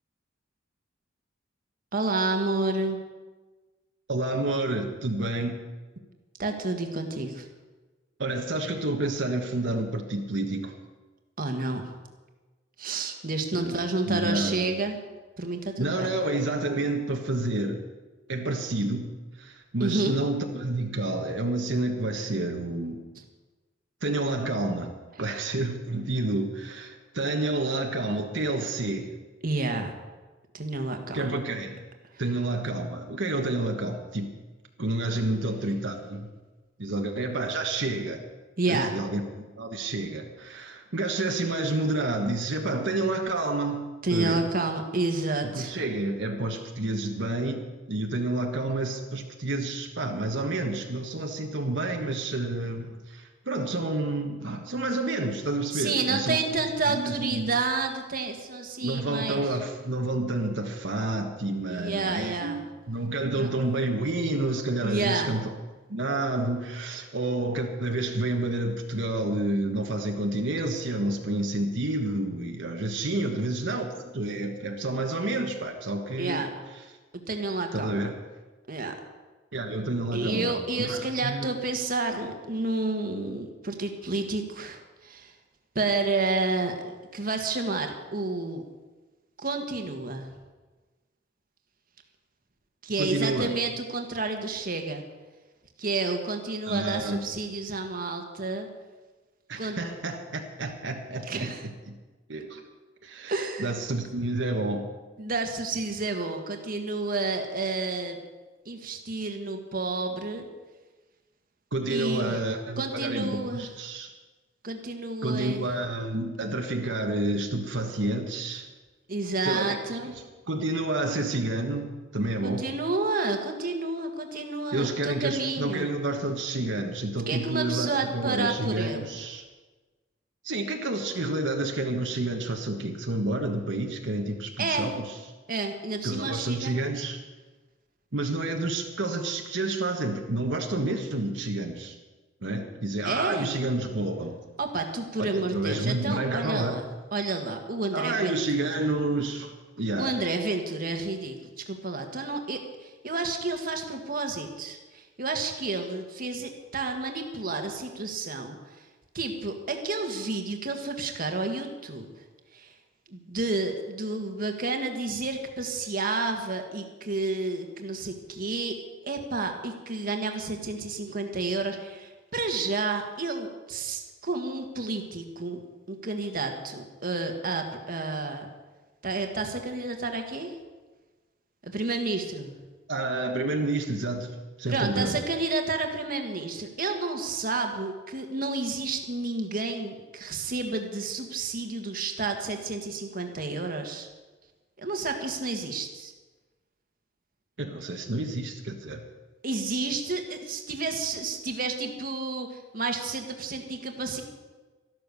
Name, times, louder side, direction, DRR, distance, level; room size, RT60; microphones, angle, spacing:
voice 1, 1.9-3.0 6.4-7.5 11.4-11.9 12.8-15.0 15.4-16.1 19.8-20.2 29.4-29.9 30.5-31.2 38.6-39.0 44.0-45.7 55.7-59.6 61.7-62.6 63.3-63.5 64.8-65.4 76.2-76.5 77.3-78.1 78.7-78.9 80.1-85.3 85.7-88.6 89.4-90.3 92.8-95.0 95.8-98.7 99.6-99.8 101.3-101.6 103.3-103.7 105.2-108.2 108.6-110.5 111.9-112.4 112.8-113.7 114.6-115.7 119.1-120.1 122.4-125.9 127.3-129.1 134.6-134.9 135.5-136.7 143.0-143.5 144.6-146.8 147.1-148.9 150.0-158.9 159.1-162.1 162.5-162.7 163.1-168.7 169.0-175.6 175.9-178.5 179.0-180.6 181.6-182.5 184.7-194.1 194.8-196.1 199.4-204.2, right 3 dB, 50° right, 4 dB, 1.5 m, -30 dB
voice 2, 4.1-5.6 8.2-10.7 13.5-13.8 14.1-14.8 15.8-17.8 18.3-19.1 19.4-23.0 24.0-24.9 25.2-29.1 31.1-31.8 32.2-34.3 34.8-36.3 36.8-38.2 38.7-44.4 45.5-56.4 56.8-57.5 58.8-65.5 65.9-76.5 77.7-78.2 79.5-81.5 93.0-93.5 96.7-97.2 99.5-101.5 101.9-102.0 102.3-102.6 103.0-104.9 111.7-114.1 115.2-118.7 119.4-122.7 124.7-129.4 130.4-135.0 136.0-137.2 138.1-141.9 142.4-144.4 145.2-146.8 147.9-150.1 182.9-184.3 184.6-185.2 197.6-199.0, right 2 dB, 75° right, 3 dB, 1.4 m, -29 dB
12.5 x 12.0 x 6.8 m, 1.3 s
head